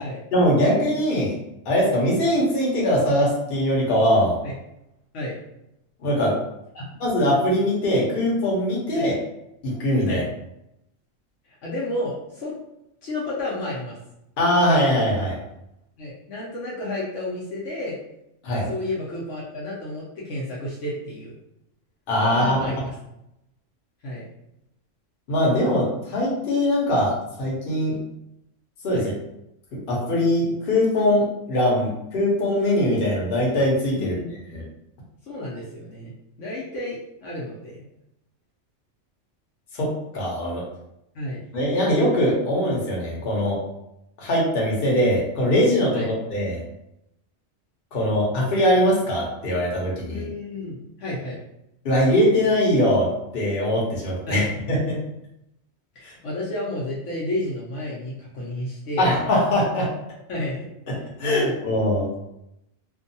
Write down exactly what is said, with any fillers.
でも逆に、あれですか、店に着いてから探すっていうよりかは、はい。はい。もうなんか、あ、まずアプリ見て、クーポン見はい。て、行くみはい。たいな。あ、でも、そっちのパターンもあります。ああ、はいはいはい。はい。なんとなく入ったお店で、あ、はい。そういえばクーポンあるかなと思って検索してっていうパターンもあああ、ります。はい。まあでも、大抵なんか、最近、そうですね。アプリ、クーポン欄、クーポンメニューみたいなの大体ついてるんで。そうなんですよね。大体あるので、そっか。はい。ね、なんかよく思うんですよね。この、入った店で、このレジのとはい。ころで、このアプリありますかって言われたときうに、ーん。はいはい。うわ、入れてないよって思ってしまって。はい。私はもう絶対レジの前に確認して、あははははい。もう、もう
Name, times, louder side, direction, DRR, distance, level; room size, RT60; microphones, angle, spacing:
voice 1, 0.3-1.3 1.7-4.4 6.0-6.3 7.0-9.1 9.6-10.2 14.4-15.4 18.4-18.7 22.1-22.6 25.3-28.0 28.8-29.1 29.9-34.1 34.5-34.6 39.7-40.6 41.5-43.6 44.2-46.0 46.3-46.6 47.9-50.2 51.8-55.0 56.0-56.1 59.0-59.9 61.2-62.1, left 1 dB, 50° left, -4 dB, 1.0 m, -21 dB
voice 2, 11.6-12.5 13.0-14.0 16.0-18.0 18.7-21.4 22.4-22.9 24.0-24.3 28.9-29.1 33.9-34.3 35.2-36.1 36.4-37.9 41.1-41.4 45.9-46.1 50.1-51.4 54.3-54.5 56.0-59.1 60.3-60.6 61.2-61.5, left 1 dB, 70° left, -6 dB, 1.0 m, -31 dB
2.6 x 2.3 x 2.6 m, 0.84 s
omnidirectional pair, 1.4 m